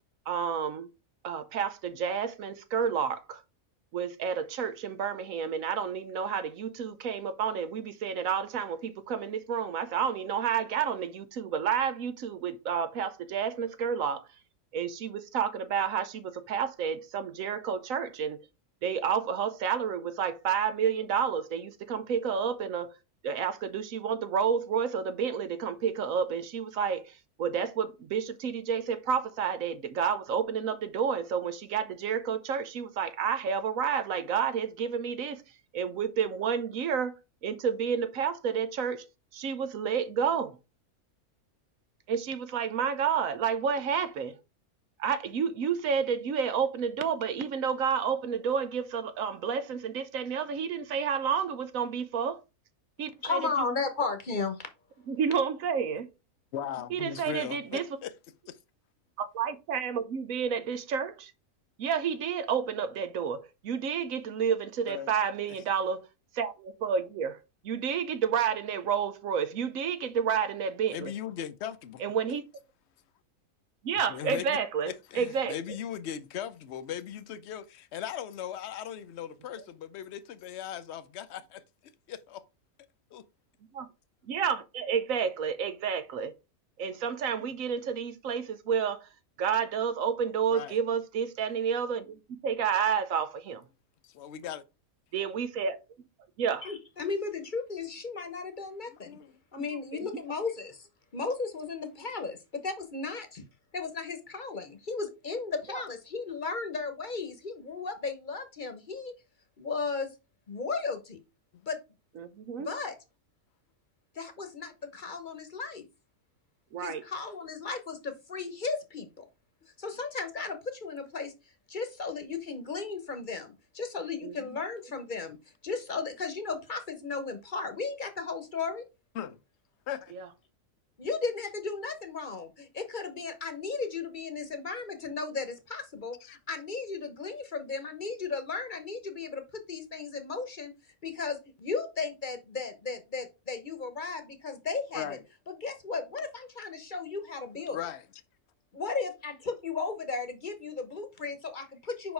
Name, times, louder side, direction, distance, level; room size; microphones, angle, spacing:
voice 1, 0.3-0.9 1.2-3.4 3.9-14.2 14.7-18.4 18.8-23.0 23.2-35.4 35.7-37.2 37.4-39.1 39.3-40.6 42.1-44.4 45.0-52.4 53.0-53.7 55.1-56.1 56.9-57.9 59.2-61.3 61.8-66.1 66.3-71.1 72.0-72.4 73.8-75.5 83.7-83.9 84.3-86.3 86.8-89.1 89.4-93.6 95.1-95.8 96.4-96.7 99.6-99.7 99.9-100.2 112.2-112.7 116.7-117.0 124.2-124.3 130.1-130.3, right 7 dB, 70° right, 1.1 m, -30 dB
voice 2, 53.2-54.7 96.6-99.2 99.5-100.9 101.1-103.4 103.7-109.1 109.6-110.1 110.5-111.2 111.7-111.8 112.6-112.9 114.1-115.8 116.8-119.2 119.8-121.3 121.7-125.4 125.6-128.8 131.0-140.7 141.0-145.2 145.5-147.8 148.7-152.1, left 4 dB, 40° left, 1.1 m, -35 dB
voice 3, 56.5-58.1 58.5-58.6 64.9-65.1 70.9-72.0 74.1-74.6 74.9-81.6 82.1-82.4 83.1-83.2 90.5-90.8 94.0-94.6 99.1-99.4 111.5-111.7 129.1-129.4 129.9-130.1 136.2-136.4 144.9-145.2 147.7-148.0, left 9 dB, 60° left, 0.8 m, -38 dB
5.3 x 5.2 x 4.5 m
omnidirectional pair, 1.5 m